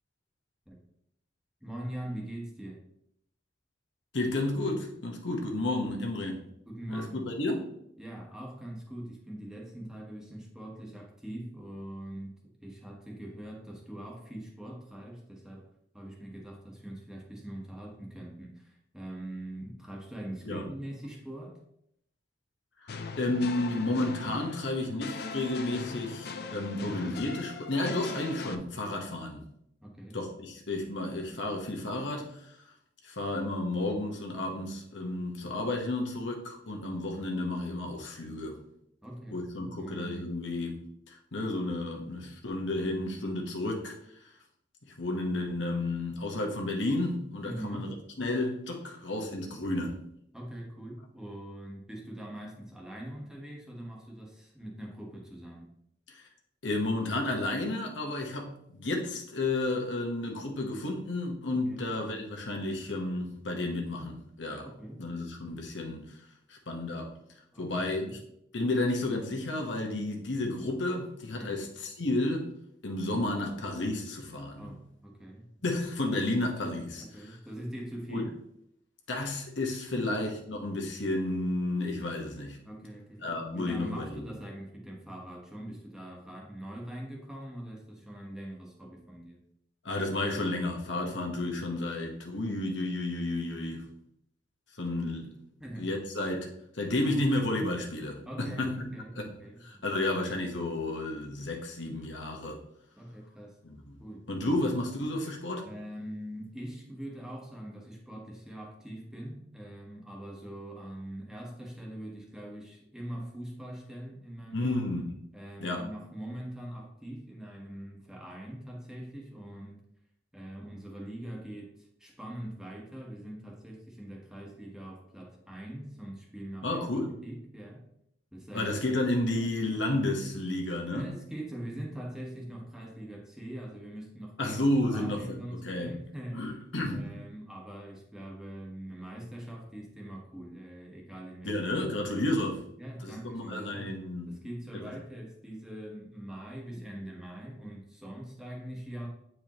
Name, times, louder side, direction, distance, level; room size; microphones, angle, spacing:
voice 1, 1.6-2.8 6.7-7.3 8.0-15.7 15.9-21.6 29.8-30.2 39.0-40.3 47.4-47.9 50.3-55.7 61.5-61.8 64.6-65.1 67.5-68.2 71.4-71.6 74.6-75.5 77.0-78.3 79.9-80.1 82.6-83.3 83.5-89.4 95.6-95.9 98.3-100.0 103.0-103.6 104.0-104.2 105.7-114.8 115.3-119.8 120.3-127.9 128.3-128.7 129.3-129.5 130.9-136.6 136.9-141.6 142.8-143.9 144.3-149.1, right 1 dB, 5° right, 1.3 m, -42 dB
voice 2, 4.1-6.4 6.9-7.7 20.4-20.7 22.8-29.4 30.1-32.6 33.0-38.6 39.3-40.8 41.1-44.0 44.8-47.9 48.2-50.0 56.1-56.2 56.6-64.7 65.0-66.2 66.5-67.1 67.6-68.2 68.5-72.5 72.8-74.7 75.6-77.0 78.1-78.3 79.1-82.6 83.2-84.2 89.8-93.9 94.8-95.3 95.8-96.5 96.7-98.8 99.2-99.3 99.6-102.6 103.6-104.0 104.3-105.7 114.5-115.2 115.6-115.9 126.6-127.1 128.5-131.1 134.4-135.2 135.6-136.0 136.3-137.2 141.4-142.6 143.0-144.4, left 2 dB, 90° left, 1.3 m, -32 dB
sound 1, 22.9-28.6, left 4 dB, 60° left, 0.5 m, -40 dB
8.6 x 4.7 x 3.1 m
head